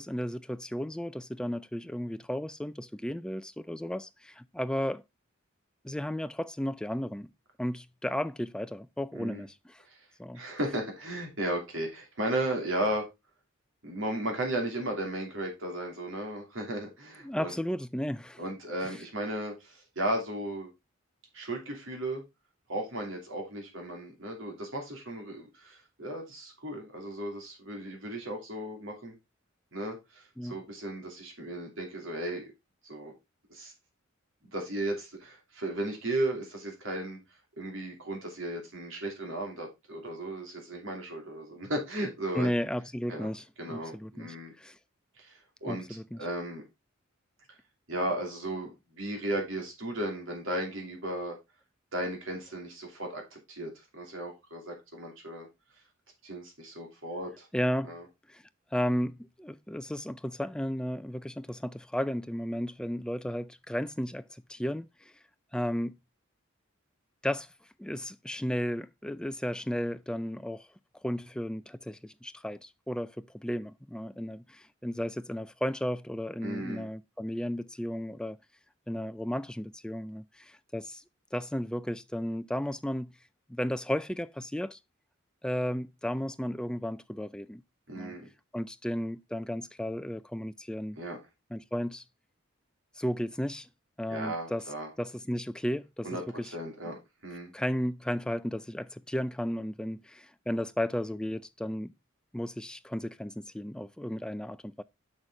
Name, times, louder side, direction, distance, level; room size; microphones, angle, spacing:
voice 1, 0.0-5.0 5.8-7.3 7.6-9.8 10.2-10.5 17.2-18.4 18.8-18.9 30.4-30.6 42.4-44.8 45.7-46.2 57.5-58.0 58.3-58.4 58.7-64.9 65.5-66.0 67.2-67.5 67.8-70.7 71.0-78.4 78.9-81.0 81.3-83.1 83.5-84.8 85.4-87.6 88.0-88.1 88.5-91.0 91.5-92.0 93.0-93.7 94.0-94.6 95.0-96.5 96.9-97.0 97.5-101.9 102.3-104.8, equal, 5° left, 0.3 m, -34 dB
voice 2, 10.3-13.1 13.8-17.5 18.4-20.7 21.3-22.2 22.7-29.2 29.7-30.2 30.5-32.5 32.8-33.1 33.5-33.7 34.5-37.2 37.6-42.5 43.1-43.3 43.6-44.5 45.2-46.6 47.9-51.4 51.9-55.5 56.2-57.5 57.9-58.0 76.4-76.9 87.9-88.2 91.0-91.2 94.1-94.9 96.0-96.2 96.5-97.0 97.2-97.5, right 1 dB, 70° right, 2.8 m, -35 dB
6.4 x 6.3 x 3.7 m
head